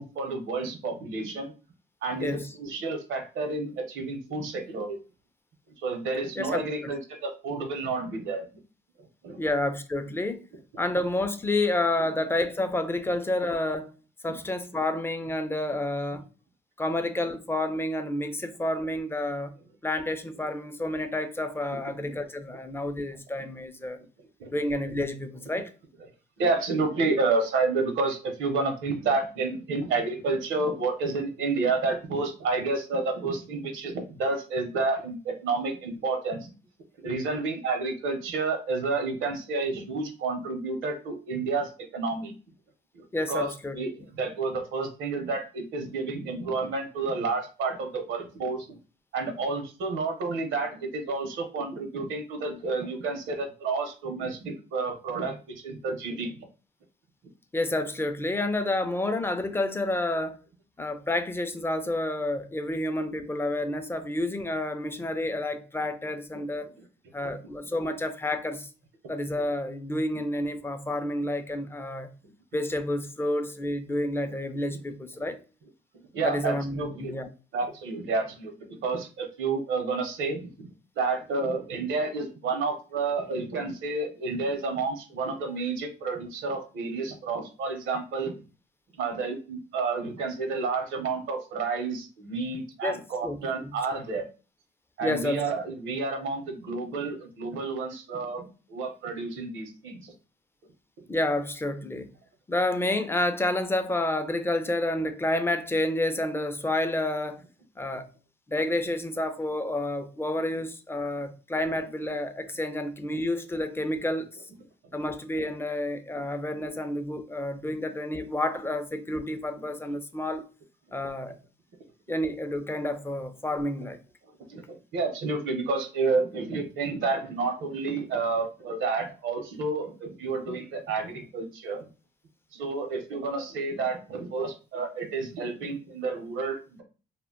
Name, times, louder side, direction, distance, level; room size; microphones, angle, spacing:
voice 1, 0.0-1.5 2.0-5.0 5.8-8.5 9.0-9.4 10.7-10.8 21.7-21.8 22.1-22.2 24.4-24.5 25.5-25.6 26.4-36.5 37.0-42.3 42.9-48.8 49.1-56.3 66.3-66.4 67.2-67.4 74.7-74.8 76.1-77.1 77.5-80.7 81.0-88.3 89.0-94.2 95.0-100.1 124.5-131.9 132.5-136.8, right 3 dB, 75° right, 0.8 m, -30 dB
voice 2, 6.4-6.9 9.4-10.5 10.8-13.9 14.2-16.3 16.8-19.5 19.8-24.0 24.5-25.7 27.1-27.2 43.1-43.8 57.5-60.4 60.8-66.7 67.1-68.7 69.1-72.1 72.5-75.4 76.2-77.3 92.8-93.0 93.2-93.4 93.6-93.7 95.0-95.4 101.1-102.1 102.5-107.4 107.8-108.1 108.5-114.3 114.9-120.4 120.9-121.4 122.1-124.0, left 1 dB, 10° left, 0.4 m, -29 dB
2.2 x 2.1 x 3.6 m
cardioid pair, 90°, 20 cm